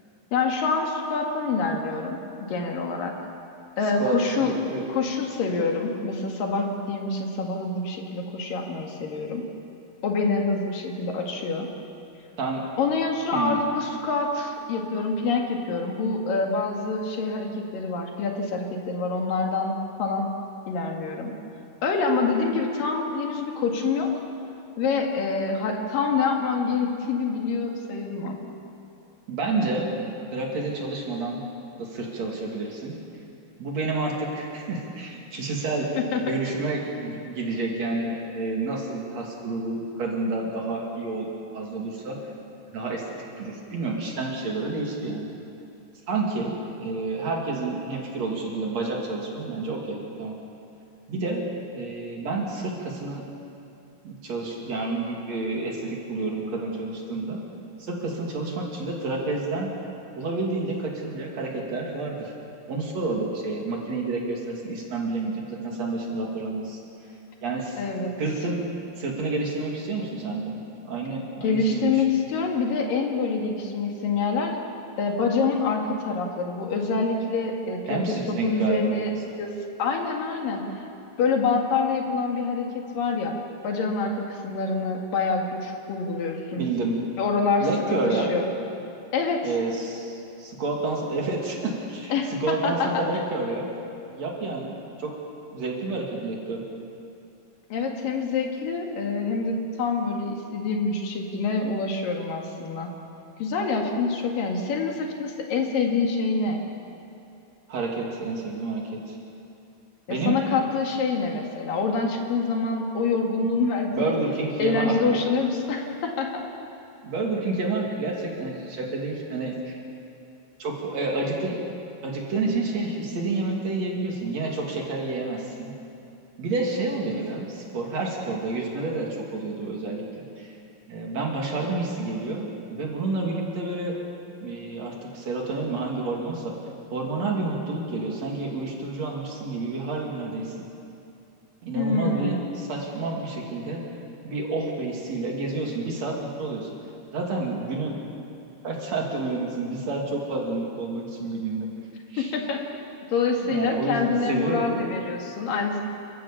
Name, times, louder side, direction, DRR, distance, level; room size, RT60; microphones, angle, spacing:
voice 1, 0.3-2.2 2.5-3.3 3.8-4.5 4.9-9.5 10.0-11.7 12.8-20.3 20.7-21.3 21.8-24.1 24.8-28.4 36.0-36.4 67.8-68.1 71.4-74.6 75.0-79.1 79.4-80.6 81.2-83.3 83.6-86.6 87.2-87.7 87.9-88.5 89.1-89.4 92.1-93.0 97.7-102.9 103.4-106.6 110.1-114.1 114.6-116.4 141.8-142.5 152.2-152.6 153.1-155.8, left 4 dB, 75° left, 2 dB, 3.6 m, -26 dB
voice 2, 4.0-4.8 12.4-12.6 13.3-13.6 29.3-29.9 30.3-31.4 31.8-32.9 33.6-35.9 36.2-41.3 41.5-42.2 42.7-43.0 43.4-45.3 46.1-50.4 51.1-51.4 51.7-53.2 54.0-57.4 57.8-59.7 60.2-62.3 62.7-66.8 67.4-67.8 68.2-68.6 69.0-72.0 77.9-79.0 79.3-79.4 86.5-87.0 87.6-88.3 89.4-93.7 94.1-95.1 95.5-96.6 107.7-109.2 110.1-110.4 114.0-115.2 117.0-119.8 120.6-121.6 122.0-125.7 126.4-130.5 130.9-134.0 134.4-136.5 136.9-140.5 141.6-143.8 144.2-146.7 147.1-148.0 148.6-151.7 152.1-152.3 153.4-154.7, right 3 dB, 50° right, -1 dB, 3.7 m, -29 dB
28.5 x 15.0 x 7.2 m, 2.7 s
omnidirectional pair, 4.0 m